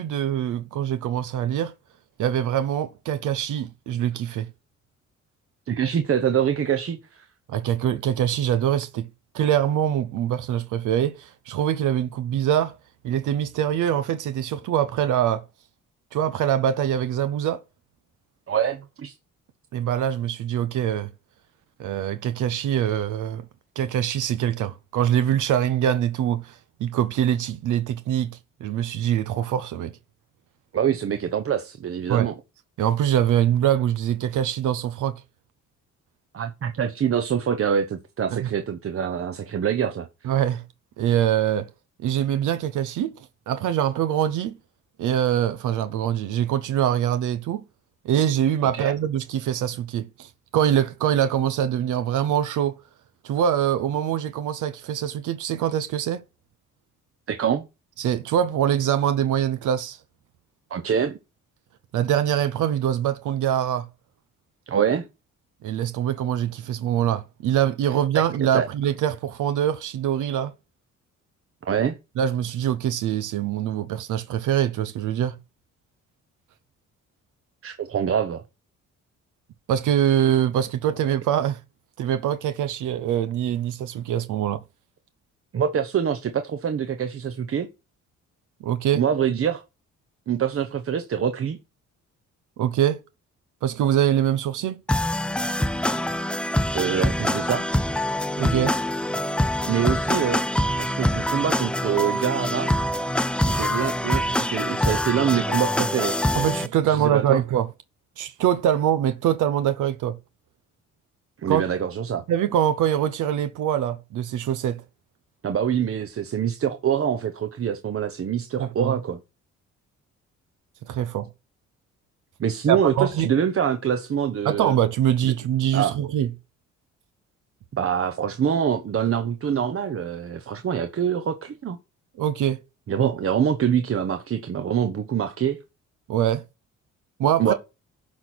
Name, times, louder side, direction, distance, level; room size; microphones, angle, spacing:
voice 1, 0.0-1.7 2.2-4.5 7.5-9.1 9.3-12.7 13.0-15.4 16.1-17.6 19.7-21.1 21.8-23.4 23.8-29.9 32.1-32.3 32.8-35.2 38.3-38.5 40.2-40.6 41.0-41.7 42.0-43.1 43.5-44.5 45.0-47.6 48.0-52.7 53.2-56.2 58.0-60.0 61.9-63.9 65.6-70.5 72.2-75.4 79.7-81.6 82.0-84.6 88.6-89.0 92.6-93.0 93.6-94.8 98.4-98.8 106.3-107.7 108.2-110.2 111.5-111.6 112.3-114.8 118.6-119.0 120.8-121.3 122.7-123.3 124.4-126.3 132.2-132.6 133.0-133.1 136.1-136.4 137.2-137.5, right 10 dB, 80° right, 0.9 m, -24 dB
voice 2, 5.7-7.3 18.5-19.1 30.7-32.3 36.3-40.1 48.7-48.9 57.3-57.6 60.7-61.2 64.7-65.1 68.4-68.6 71.7-71.9 77.6-78.4 85.5-87.7 88.9-89.6 90.3-91.6 96.7-97.7 99.6-100.4 100.8-102.7 103.5-106.2 106.8-107.4 111.4-112.2 115.4-119.2 122.4-124.7 125.2-125.3 125.7-126.0 127.7-131.8 132.9-135.6 137.4-137.5, right 8 dB, 45° right, 1.0 m, -25 dB
sound 1, 94.9-106.7, left 1 dB, 5° left, 0.5 m, -24 dB
12.0 x 4.4 x 6.1 m
cardioid pair, 90°, 30 cm